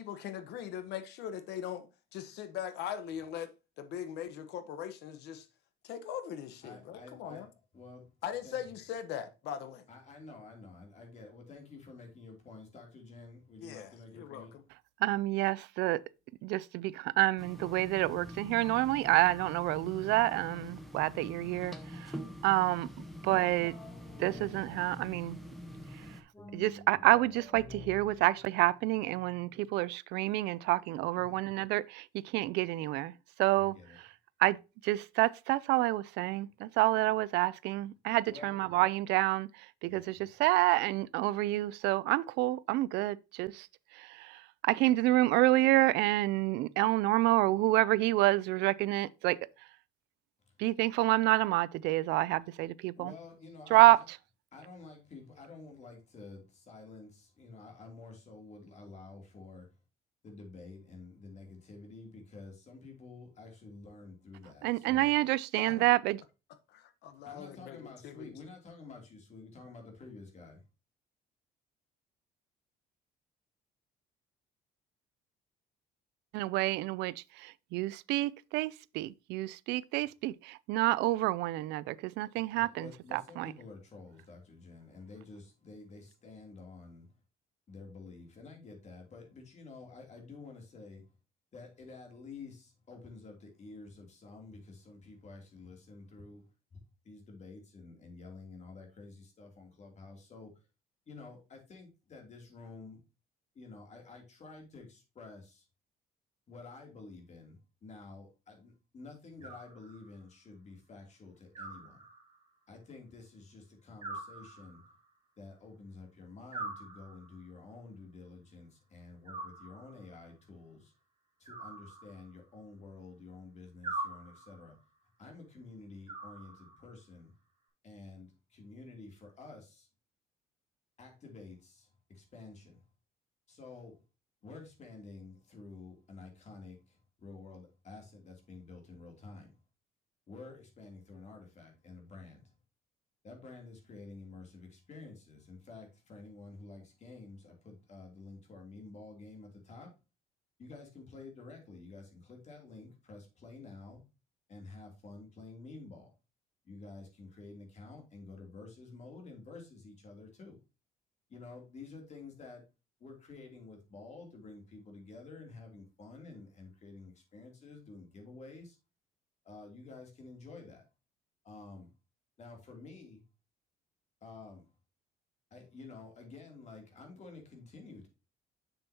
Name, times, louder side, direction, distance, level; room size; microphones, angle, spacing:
voice 1, 0.0-3.5 3.8-5.5 5.8-7.5 8.2-9.8 13.6-14.6 66.7-67.8 68.0-68.3, left 9 dB, 80° left, 1.1 m, -40 dB
voice 2, 6.6-7.5 7.7-8.1 8.4-8.6 9.9-14.5 31.3-31.4 33.5-34.0 37.7-37.8 38.3-38.6 39.9-40.2 50.4-50.5 53.0-54.0 54.5-59.7 60.2-65.1 65.6-65.9 67.2-70.6 82.5-87.1 87.7-91.0 91.5-96.5 96.7-100.5 101.1-103.0 103.5-105.7 106.5-112.0 112.7-114.8 115.4-120.9 121.4-124.8 125.2-127.3 127.8-129.9 131.0-132.8 133.5-134.0 134.4-139.6 140.3-142.5 143.2-149.9 150.6-154.0 154.5-156.1 156.6-160.6 161.3-162.6 163.0-168.8 169.4-170.8 171.4-171.9 172.4-173.2 174.2-174.7 175.5-178.1, left 3 dB, 40° left, 3.0 m, -50 dB
voice 3, 15.0-16.0 16.4-22.1 22.4-22.9 23.2-23.7 24.2-25.4 26.5-33.1 33.4-33.7 34.4-34.6 34.8-43.7 43.9-49.4 50.6-53.1 53.7-54.2 64.6-66.2 76.3-83.5, right 18 dB, 90° right, 0.4 m, -28 dB
sound 1, 17.4-26.2, equal, ahead, 1.3 m, -46 dB
sound 2, 23.3-25.6 26.3-29.7, left 2 dB, 20° left, 1.3 m, -50 dB
Animal, 109.4-110.3 111.5-112.6 114.0-115.1 116.5-117.5 119.3-120.2 121.5-122.6 123.8-124.8 126.1-127.0, right 2 dB, 25° right, 3.1 m, -43 dB
7.0 x 6.8 x 2.8 m
cardioid pair, 110°, 17 cm